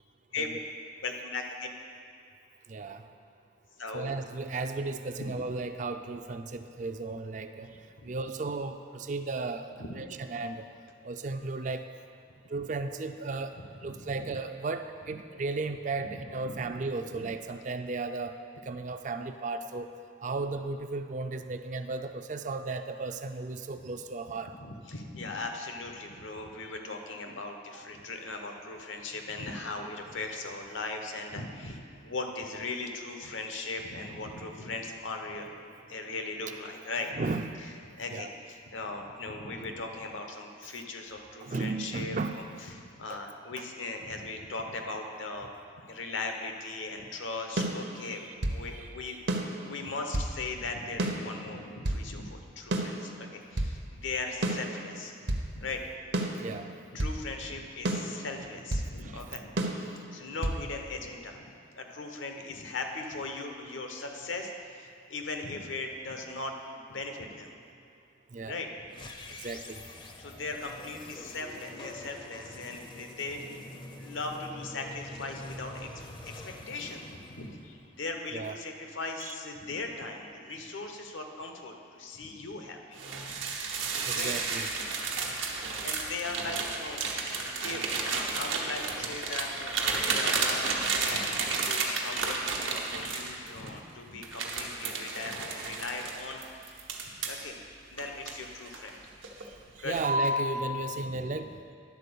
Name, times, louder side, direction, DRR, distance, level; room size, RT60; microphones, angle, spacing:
voice 1, 1.0-1.7 3.8-4.1 8.0-8.1 9.8-10.1 12.3-12.4 13.7-14.3 15.1-15.2 16.2-16.7 17.1-17.3 23.8-23.9 24.6-37.1 37.6-45.5 45.9-49.2 49.6-55.1 55.6-55.8 56.5-56.7 56.9-61.4 61.8-67.5 68.4-68.9 70.2-76.1 76.4-83.4 83.8-84.3 85.8-87.1 87.6-97.6 97.9-99.0 99.8-100.0 101.1-101.3, left 3 dB, 85° left, 4 dB, 0.9 m, -39 dB
voice 2, 2.7-3.0 3.9-7.7 8.0-9.7 10.0-10.7 11.0-11.8 12.5-13.5 13.8-18.3 18.7-19.9 20.2-24.5 37.2-37.5 38.1-38.3 41.4-42.4 43.1-43.2 56.4-56.7 59.0-59.2 68.3-68.6 69.4-69.8 78.3-78.5 79.3-79.4 84.1-84.7 99.8-101.5, right 3 dB, 40° right, 8 dB, 0.4 m, -35 dB
sound 1, 47.6-48.6 49.3-50.4 51.0-52.1 52.7-53.8 54.4-55.5 56.1-57.2 57.8-58.9 59.6-60.6, right 1 dB, 60° right, 0.7 m, -32 dB
sound 2, 68.9-78.1, left 1 dB, 25° left, 0.5 m, -46 dB
sound 3, 83.0-93.7 94.2-97.4 98.0-98.9 99.2-99.5 100.0-100.5, right 3 dB, 90° right, 1.1 m, -32 dB
10.5 x 4.2 x 6.8 m, 2.3 s
head